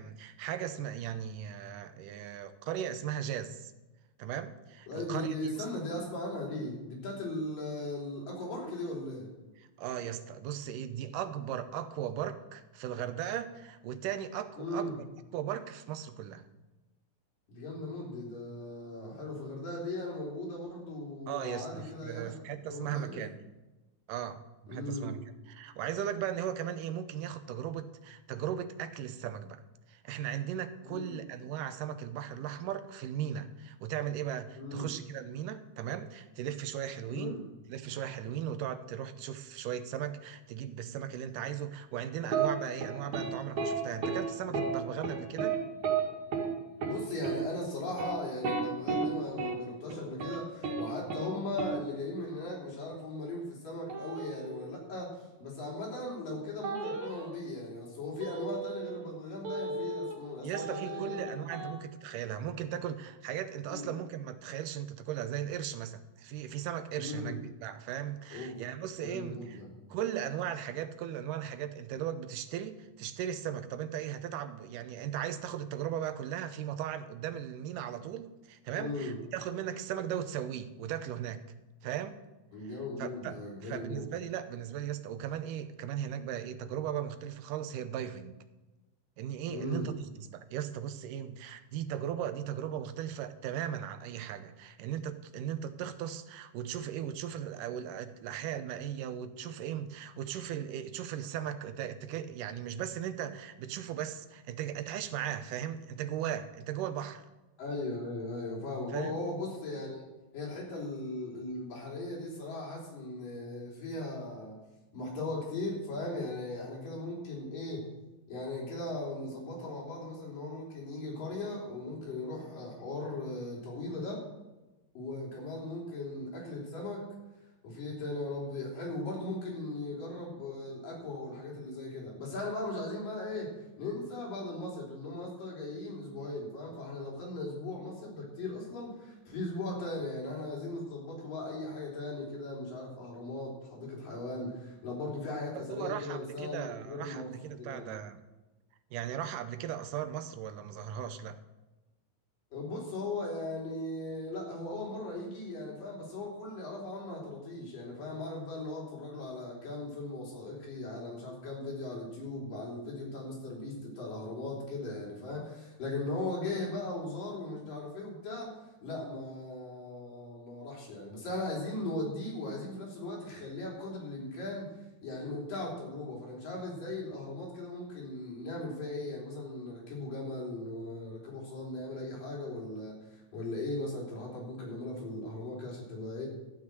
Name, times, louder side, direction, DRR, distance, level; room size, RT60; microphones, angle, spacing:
voice 1, 0.0-3.7 4.2-5.3 9.6-14.9 15.3-16.5 21.3-23.3 24.1-24.4 24.6-25.2 25.5-29.6 29.9-37.4 37.7-45.6 60.4-69.6 69.9-81.4 81.8-82.2 82.6-88.4 89.2-89.9 90.2-107.3 108.9-109.2 145.6-148.2 148.9-151.4, right 10 dB, 80° right, 11 dB, 2.3 m, -37 dB
voice 2, 4.9-9.3 14.6-15.0 17.5-22.4 22.7-23.3 24.7-25.1 30.8-31.2 34.6-34.9 37.1-37.4 45.4-45.5 46.8-61.3 63.7-63.9 67.0-67.4 68.3-68.6 69.0-69.7 78.7-79.2 82.5-84.1 89.5-89.9 107.6-110.0 110.3-114.6 114.9-117.8 118.3-124.3 124.9-127.1 127.6-147.9 152.5-174.7 175.0-186.3, left 2 dB, 90° left, -3 dB, 5.0 m, -38 dB
sound 1, 42.3-42.5 42.8-43.3 43.6-43.8 44.0-44.2 44.5-44.7 45.0-45.6 45.8-46.0 46.3-46.5 46.8-47.0 47.2-47.4 47.9-49.1 49.4-49.5 49.9-50.4 50.6-50.8 51.1-51.3 51.6-51.7 53.9-54.7 56.6-57.4 58.2-59.0 59.5-60.3 60.5-61.7, right 5 dB, 65° right, 3.2 m, -33 dB
13.5 x 6.0 x 7.7 m, 1.1 s
omnidirectional pair, 3.8 m